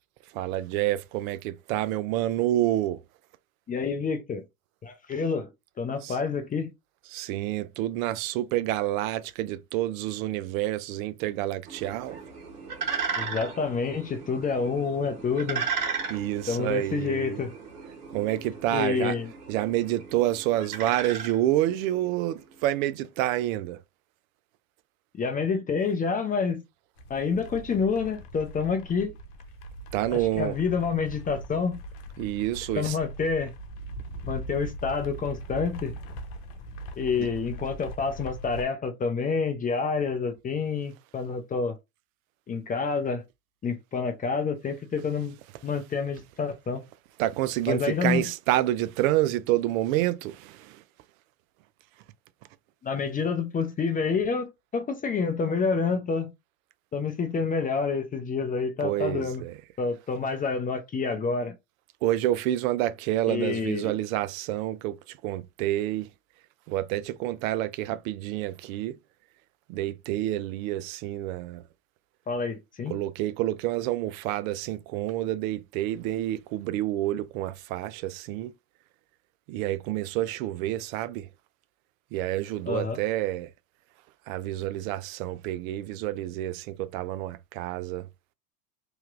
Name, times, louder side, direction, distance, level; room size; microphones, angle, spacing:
voice 1, 0.3-3.0 6.0-6.2 7.1-12.2 16.1-17.4 18.1-19.2 19.5-23.8 29.9-30.6 32.2-33.0 37.2-37.3 47.2-50.8 58.8-59.6 62.0-66.1 66.7-69.0 69.7-71.6 72.9-78.5 79.5-81.3 82.1-83.5 84.3-88.1, right 14 dB, 65° right, 0.5 m, -28 dB
voice 2, 3.7-4.4 4.8-6.7 13.2-15.7 16.5-17.5 18.7-19.3 25.1-26.6 27.1-29.1 30.1-31.8 32.8-33.5 34.3-35.9 37.0-41.8 42.5-43.2 43.6-45.4 45.6-46.8 47.7-48.3 52.8-56.3 56.9-59.4 59.8-61.6 63.3-63.9 72.3-73.0 82.7-83.0, left 5 dB, 20° left, 0.5 m, -28 dB
sound 1, 11.7-22.0, right 5 dB, 90° right, 1.4 m, -36 dB
sound 2, 27.0-38.7, right 1 dB, 70° left, 0.9 m, -40 dB
3.1 x 2.8 x 2.4 m
hypercardioid pair, 100°, 45 cm